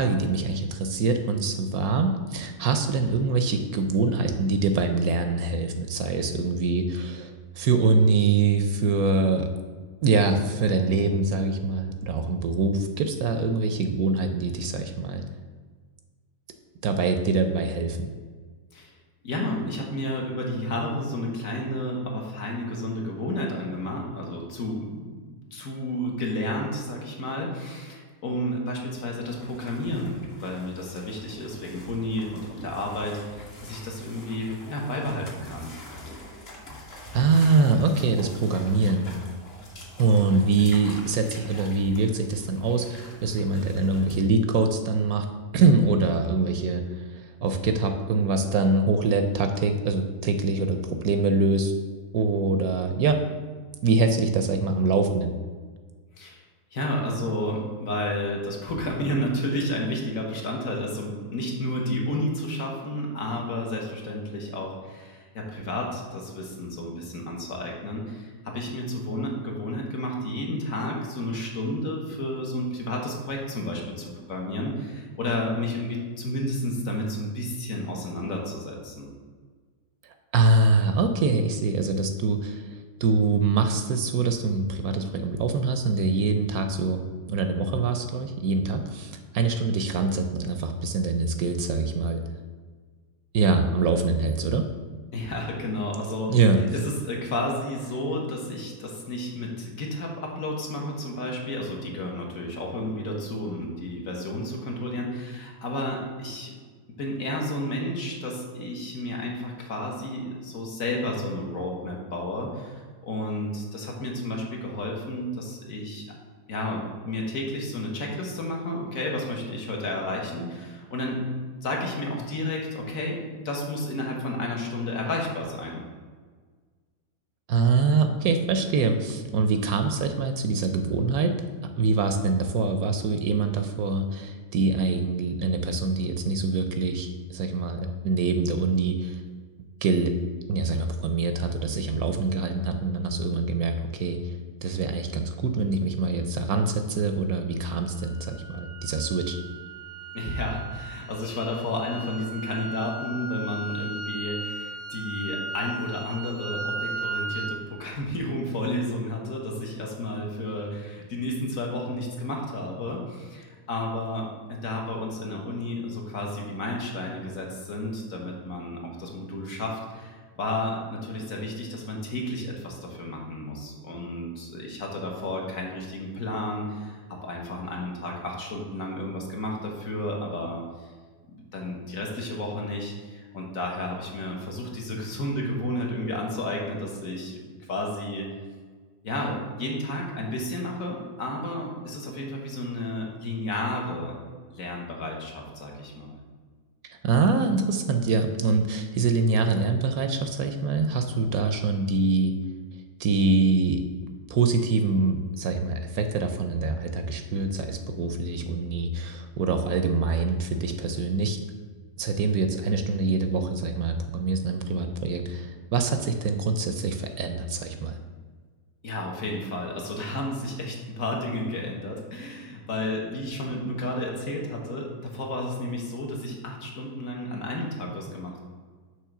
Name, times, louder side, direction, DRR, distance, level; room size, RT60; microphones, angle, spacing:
voice 1, 0.0-9.5 10.0-15.2 16.8-18.0 37.1-39.1 40.0-45.3 45.5-51.7 52.1-53.2 53.8-55.3 80.0-92.2 93.3-94.7 96.3-96.6 127.5-131.4 131.8-139.2 139.8-140.2 140.5-149.4 196.9-202.3 203.0-203.8 204.3-211.4 212.0-218.0, right 4 dB, 70° right, 7 dB, 1.0 m, -24 dB
voice 2, 19.2-35.7 56.2-56.4 56.7-79.1 95.1-106.5 107.0-116.1 116.5-121.3 121.6-125.8 150.1-180.9 181.3-188.3 189.0-194.2 194.5-196.1 218.8-228.4, left 1 dB, 60° left, 0 dB, 1.4 m, -31 dB
sound 1, 29.2-44.1, left 1 dB, 40° left, 1.3 m, -45 dB
sound 2, 147.9-157.6, right 2 dB, 85° right, 1.3 m, -36 dB
6.3 x 3.2 x 5.9 m, 1.5 s
omnidirectional pair, 1.7 m